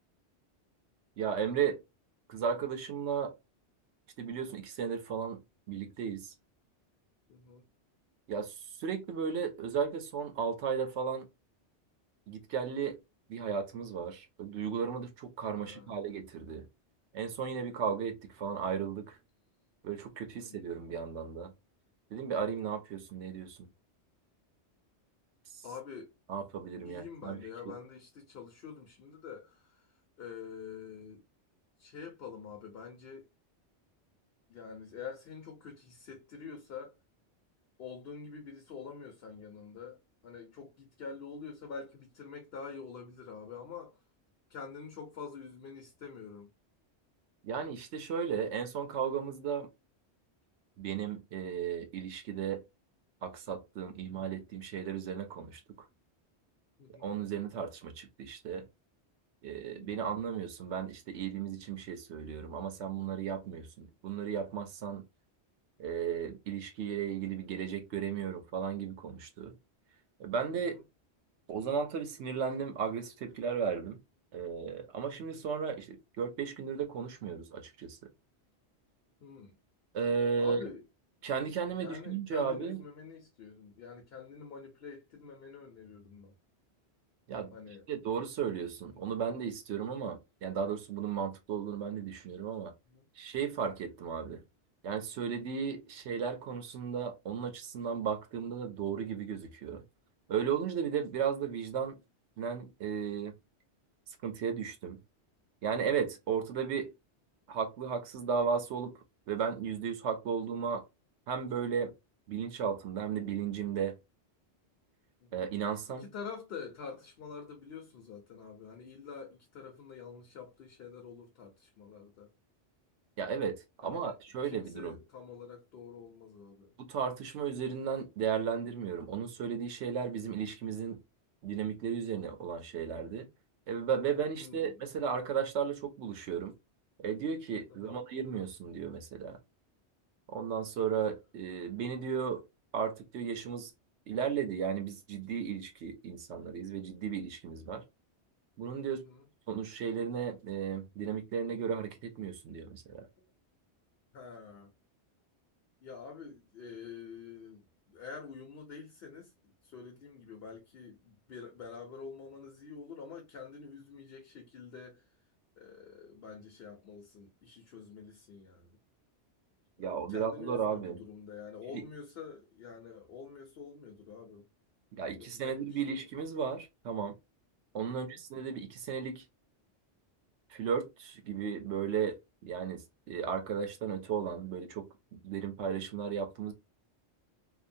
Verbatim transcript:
Ya Emre, kız arkadaşımla işte biliyorsun iki senedir falan birlikteyiz. Hı hı. Ya sürekli böyle özellikle son altı ayda falan gitgelli bir hayatımız var. Böyle duygularımı da çok karmaşık Ha. hale getirdi. En son yine bir kavga ettik falan, ayrıldık. Böyle çok kötü hissediyorum bir yandan da. Dedim bir arayayım, ne yapıyorsun, ne ediyorsun? Abi Ne yapabilirim yani? iyiyim Sen ben bir de ya. fikrin. Ben de işte çalışıyordum şimdi de. Ee, şey yapalım abi bence yani eğer seni çok kötü hissettiriyorsa olduğun gibi birisi olamıyorsan yanında hani çok gitgelli oluyorsa belki bitirmek daha iyi olabilir abi ama kendini çok fazla üzmeni istemiyorum. Yani işte şöyle, en son kavgamızda benim eee, ilişkide aksattığım, ihmal ettiğim şeyler üzerine konuştuk. Hı hı. Onun üzerine tartışma çıktı işte. Ee, beni anlamıyorsun. Ben işte iyiliğimiz için bir şey söylüyorum ama sen bunları yapmıyorsun. Bunları yapmazsan e, ilişkiyle ilgili bir gelecek göremiyorum falan gibi konuştu. E, Ben Hı de hı. o zaman tabii sinirlendim, agresif tepkiler verdim. Ee, ama şimdi sonra işte dört beş gündür de konuşmuyoruz açıkçası. Hı. Ee, Abi Kendi kendime yani düşününce kendini abi, üzmemeni istiyorum. Yani kendini manipüle ettirmemeni öneriyorum ben. ya Hani işte doğru söylüyorsun. Onu ben de istiyorum ama yani daha doğrusu bunun mantıklı olduğunu ben de düşünüyorum ama şey fark ettim abi. Yani söylediği şeyler konusunda onun açısından baktığımda da doğru gibi gözüküyor. Öyle olunca da bir de biraz da vicdanen e, sıkıntıya düştüm. Yani evet, ortada bir haklı haksız davası olup ve ben yüzde yüz haklı olduğuma hem böyle bilinçaltımda hem de bilincimde e, İki inansam. taraf da tartışmalarda biliyorsun zaten abi. Hani illa iki tarafın da yanlış yaptığı şeyler olur tartışmalarda. Ya evet, Hani ama şöyle bir durum. kimse tam olarak doğru olmaz abi. Bu tartışma üzerinden değerlendirmiyorum. Onun söylediği şeyler bizim ilişkimizin dinamikleri üzerine olan şeylerdi. E, ve ve ben Hmm. işte mesela arkadaşlarla çok buluşuyorum. E, diyor ki zaman Aha. ayırmıyorsun diyor mesela. Ondan sonra e, beni diyor, artık diyor yaşımız ilerledi. Yani biz ciddi ilişki insanlarıyız ve ciddi bir ilişkimiz var. Bunun Hı diyor hı. sonuç şeylerine, e, dinamiklerine göre hareket etmiyorsun diyor mesela. Ha. Ya abi eee, eğer uyumlu değilseniz söylediğim gibi belki bir, beraber olmamanız iyi olur ama kendini üzmeyecek şekilde eee, bence şey yapmalısın. İşi çözmelisin yani. Ya o biraz Kendini zor üzme bu abi. durumda yani. Olmuyorsa yani olmuyorsa olmuyordur abi. Ya iki Yapacak bir senedir bir şey yok. ilişkimiz var. Tamam. Onun Hı hı. öncesinde de bir iki senelik flört gibi böyle yani e, arkadaştan öte olan böyle çok derin paylaşımlar yaptığımız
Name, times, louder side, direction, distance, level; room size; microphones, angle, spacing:
voice 1, 1.2-1.8 2.3-3.4 4.2-5.4 5.7-6.3 8.3-11.3 12.3-13.0 13.3-16.7 17.1-19.2 19.8-21.5 22.1-23.7 26.3-27.7 47.4-49.7 50.8-52.6 53.2-55.6 57.0-58.7 59.4-65.0 65.8-69.6 70.2-70.8 71.5-74.0 74.3-78.0 79.9-80.6 81.2-82.8 87.3-87.5 87.9-92.7 93.2-94.4 94.8-99.8 100.3-102.0 102.4-103.3 104.2-105.0 105.6-106.9 107.5-108.9 109.3-110.8 111.3-111.9 112.3-114.0 115.3-116.1 123.2-125.0 126.8-131.0 131.4-133.3 133.7-136.5 137.0-139.4 140.3-142.4 142.7-143.7 144.1-147.8 148.6-149.1 149.5-153.1 169.8-171.0 171.7-171.8 174.9-177.2 177.7-179.2 180.5-186.5, right 7 dB, 80° right, 1.0 m, -35 dB
voice 2, 7.3-7.6 15.5-16.0 20.3-20.7 25.6-26.1 26.8-31.2 31.8-33.3 34.5-37.0 37.8-44.0 44.5-46.5 54.0-54.3 56.8-57.1 59.6-59.9 70.6-70.8 75.1-75.5 79.2-79.6 80.4-80.8 81.7-86.3 87.5-87.8 88.9-89.1 92.9-93.1 104.4-104.7 112.9-113.1 115.2-115.4 115.9-122.3 123.8-124.2 124.4-126.8 127.1-127.3 134.3-134.8 137.7-138.0 148.9-149.2 153.2-153.3 154.1-154.7 155.8-165.0 165.6-168.8 169.8-174.4 175.2-176.0 177.9-178.2, left 6 dB, 65° left, 0.9 m, -47 dB
2.8 x 2.1 x 2.5 m
omnidirectional pair, 1.2 m